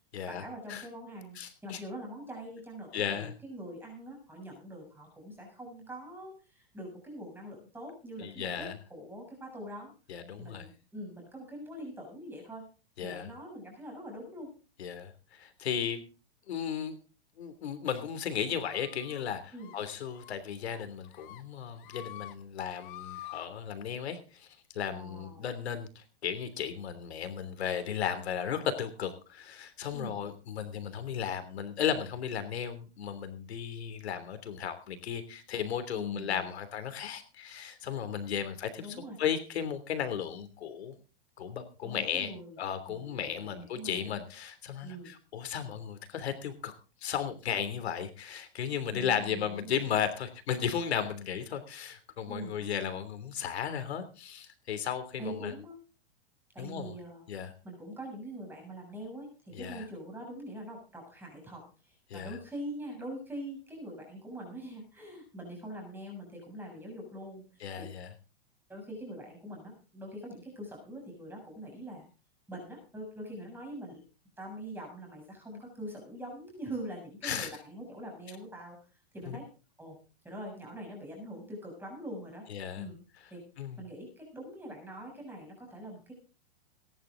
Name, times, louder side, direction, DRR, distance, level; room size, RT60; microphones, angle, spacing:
voice 1, 0.2-1.4 1.6-9.9 10.4-12.7 13.0-14.5 19.5-19.7 24.9-25.5 29.9-30.2 35.9-36.5 38.8-39.2 41.8-42.6 42.9-44.2 44.8-45.1 48.9-49.8 52.3-52.5 55.2-55.8 56.5-57.3 57.6-67.9 68.7-72.1 72.5-74.0 74.4-78.8 79.1-79.5 79.8-80.0 80.2-82.5 82.8-83.0 83.3-83.4 83.8-86.1, right 1 dB, 5° right, 0 dB, 7.1 m, -43 dB
voice 2, 1.4-1.8 2.9-3.3 8.2-8.7 10.1-10.6 13.0-13.3 14.8-16.0 16.5-16.9 17.4-24.5 24.7-38.8 39.2-40.9 41.4-42.3 42.6-46.7 47.0-55.5 56.6-56.9 57.3-57.5 59.5-59.8 62.1-62.3 67.6-68.1 77.2-77.5 79.3-79.4 82.5-82.8 83.6-83.8, left 8 dB, 80° left, 10 dB, 3.2 m, -35 dB
sound 1, 18.6-19.2 19.6-19.8 20.1-20.4 20.7-21.4 21.7-22.3 22.7-23.5, left 15 dB, 55° left, 1.9 m, -47 dB
22.0 x 11.0 x 3.8 m, 0.34 s
hypercardioid pair, 135°, 32 cm